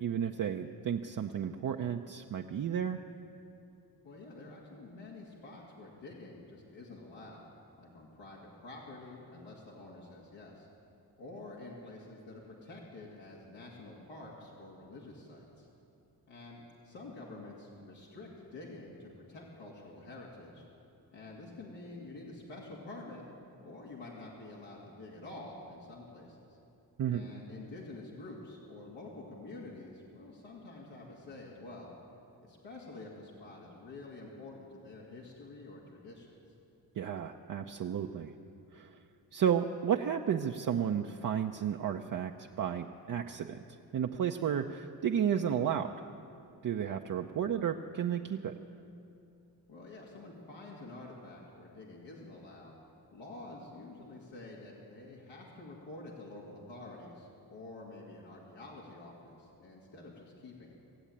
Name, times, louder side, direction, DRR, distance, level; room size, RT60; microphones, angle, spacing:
voice 1, 0.0-3.0 27.0-27.3 37.0-38.3 38.7-39.0 39.3-43.6 43.9-45.9 46.6-48.5, right 8 dB, 45° right, 3 dB, 0.7 m, -32 dB
voice 2, 4.0-7.5 7.8-10.7 11.2-15.7 16.3-20.6 21.1-23.2 23.6-26.6 27.1-31.9 32.4-36.3 49.7-52.8 53.1-60.7, left 2 dB, 85° left, -5 dB, 2.5 m, -48 dB
18.0 x 8.0 x 8.7 m, 2.7 s
supercardioid pair, 65°, 44 cm